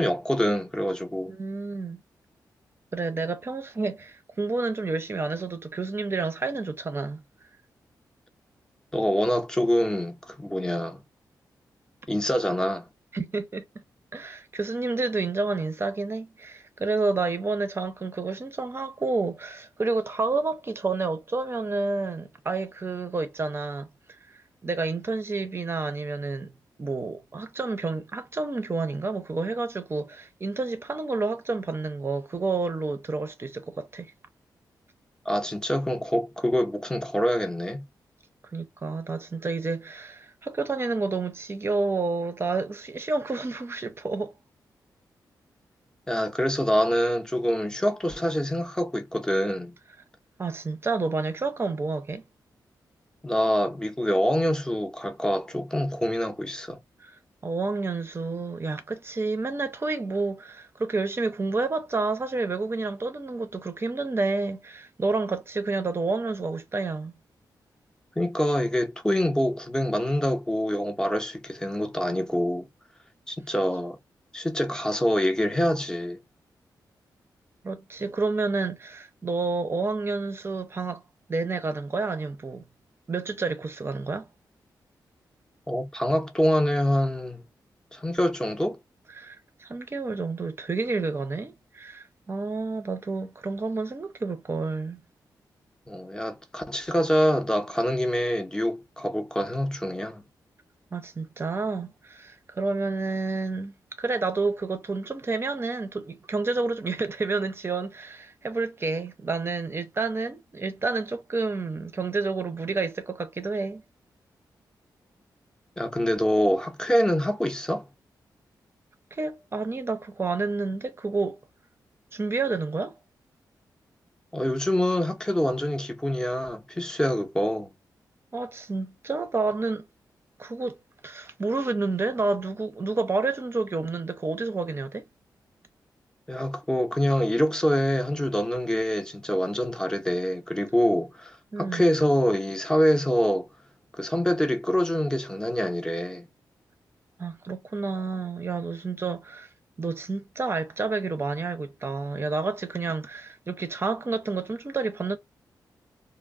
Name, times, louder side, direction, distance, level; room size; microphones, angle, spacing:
voice 1, 0.0-1.3 8.9-11.0 12.1-12.9 35.3-37.9 46.1-49.8 53.2-56.8 68.2-72.7 73.3-74.0 74.3-76.2 85.7-87.4 87.9-88.8 95.9-100.2 115.8-117.9 124.3-127.7 136.3-143.5 143.9-146.3, equal, 10° left, 0.7 m, -25 dB
voice 2, 1.3-2.0 2.9-7.2 13.1-13.6 14.1-23.9 24.6-26.5 26.8-34.1 38.5-44.3 50.4-52.2 57.0-57.1 57.4-67.1 77.6-81.0 81.3-82.6 83.1-84.3 89.1-95.0 100.9-113.8 119.1-121.4 122.1-122.9 128.3-129.8 130.4-130.8 131.0-135.0 141.5-141.9 147.2-149.5 149.8-155.2, right 3 dB, 30° right, 0.6 m, -29 dB
2.2 x 2.0 x 3.5 m
cardioid pair, 80°, 8 cm